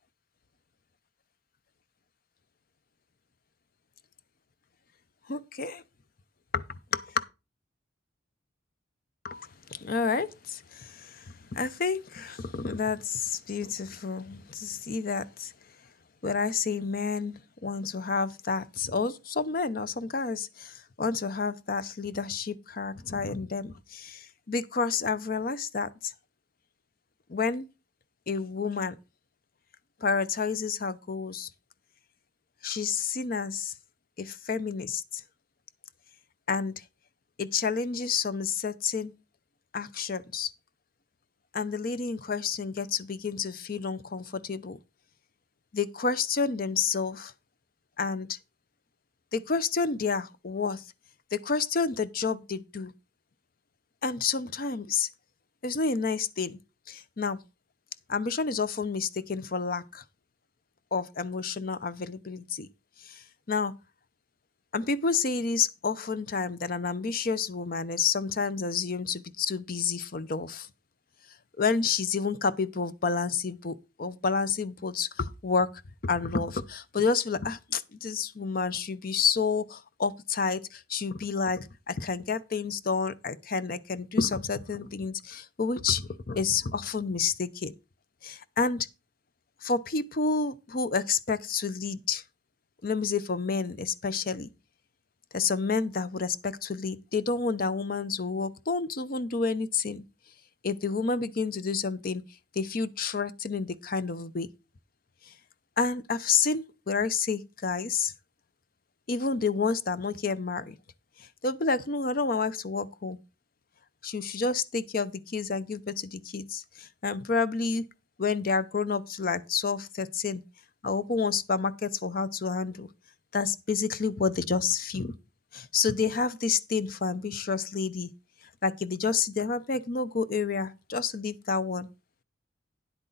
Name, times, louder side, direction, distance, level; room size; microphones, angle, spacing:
voice 1, 5.3-5.8 6.5-6.6 6.9-7.2 9.2-11.2 11.5-15.5 16.2-17.3 17.6-26.1 27.3-27.7 28.3-28.9 30.0-31.5 32.6-33.7 34.2-35.2 36.5-36.7 37.4-39.1 39.7-40.5 41.5-44.8 45.7-47.3 48.0-48.4 49.3-50.8 51.3-52.9 54.0-55.1 55.6-56.6 56.9-57.4 58.1-60.0 60.9-62.7 63.0-63.1 63.5-63.7 64.7-70.7 71.6-75.7 76.0-87.7 88.2-88.9 89.6-92.2 92.8-94.5 95.3-100.0 100.6-102.2 102.6-104.5 105.8-108.1 109.1-110.8 111.4-113.2 114.0-117.8 118.2-120.4 120.8-122.9 123.3-125.1 125.5-128.1 128.6-131.9, left 5 dB, 50° left, 0.6 m, -29 dB
10.0 x 8.1 x 3.9 m
head